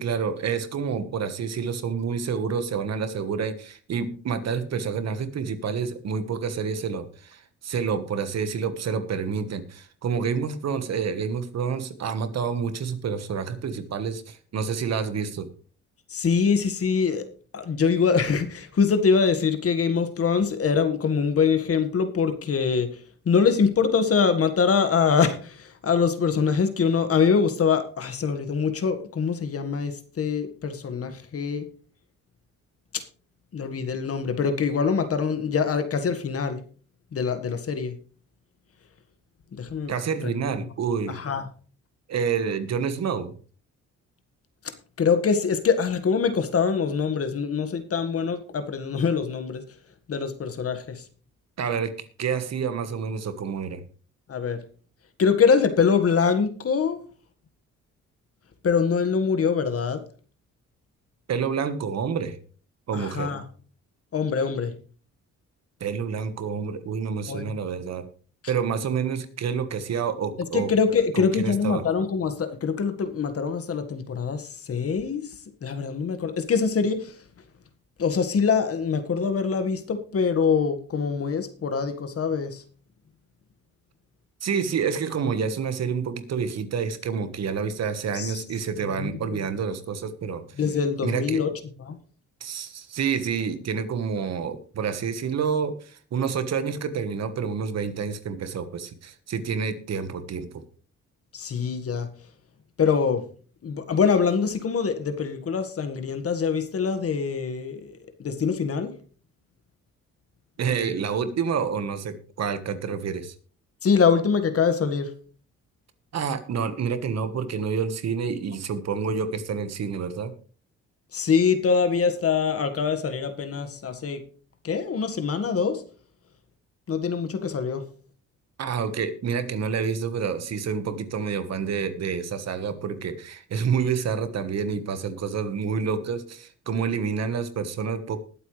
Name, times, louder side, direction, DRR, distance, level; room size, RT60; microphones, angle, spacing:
voice 1, 0.0-15.5 39.9-41.2 42.1-43.3 51.6-53.8 61.3-62.4 62.9-63.3 65.8-68.1 68.5-70.7 71.1-71.8 84.4-90.4 91.0-91.4 92.4-100.6 110.6-113.3 116.1-120.3 128.6-138.2, right 6 dB, 60° right, 10 dB, 1.5 m, -28 dB
voice 2, 16.1-17.2 17.5-22.9 23.2-31.6 32.9-33.0 33.5-36.6 37.1-37.9 39.5-39.9 40.2-40.3 41.1-41.4 44.6-49.6 50.1-51.0 54.3-54.6 55.2-57.0 58.6-60.0 62.9-63.4 64.1-64.7 67.3-67.5 70.5-75.3 75.6-77.1 78.0-82.6 88.1-88.4 88.8-89.1 90.6-91.5 91.9-92.0 101.3-102.1 102.8-103.2 103.6-108.9 113.8-115.1 121.1-124.2 124.6-125.8 126.9-127.8, left 6 dB, 50° left, 9 dB, 1.8 m, -24 dB
20.0 x 8.0 x 3.3 m, 0.41 s
cardioid pair, 90°, 30 cm